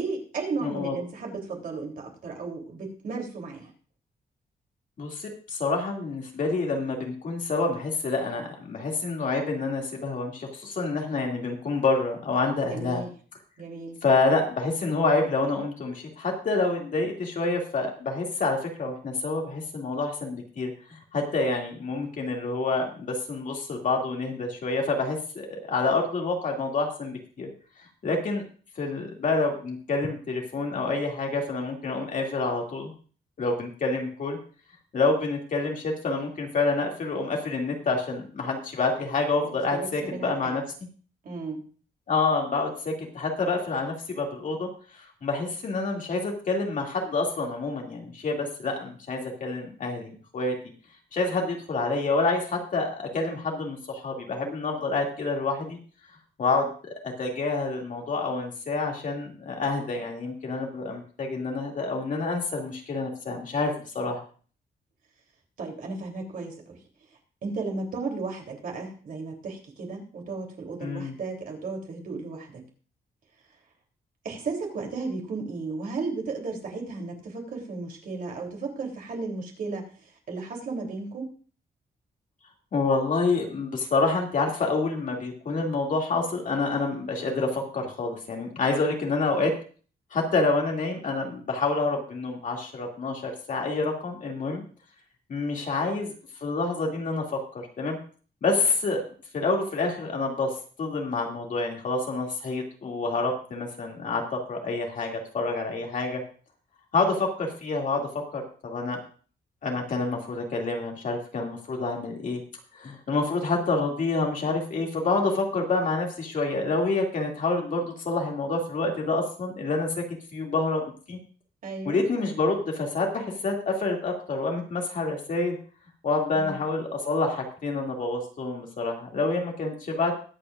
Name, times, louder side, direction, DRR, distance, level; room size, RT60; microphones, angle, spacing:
voice 1, 0.0-3.7 12.7-13.1 13.6-14.0 39.4-40.5 41.2-41.6 65.6-66.8 67.4-72.6 74.2-79.9 80.3-81.3 121.6-122.0 126.3-126.6, right 4 dB, 55° right, 1 dB, 3.4 m, -34 dB
voice 2, 0.6-1.0 5.0-13.0 14.0-27.5 28.0-28.4 28.8-32.9 33.4-34.4 34.9-40.6 42.1-44.7 44.9-50.6 51.1-55.8 56.4-64.2 70.8-71.1 82.7-89.5 90.1-94.6 95.3-96.1 96.4-98.0 98.4-99.0 99.3-106.2 106.9-109.0 109.6-112.4 112.7-120.0 120.3-121.2 121.8-125.6 126.0-130.1, left 3 dB, 50° left, 0 dB, 2.6 m, -28 dB
22.0 x 8.6 x 2.5 m, 0.40 s
wide cardioid pair, 175°, 17 cm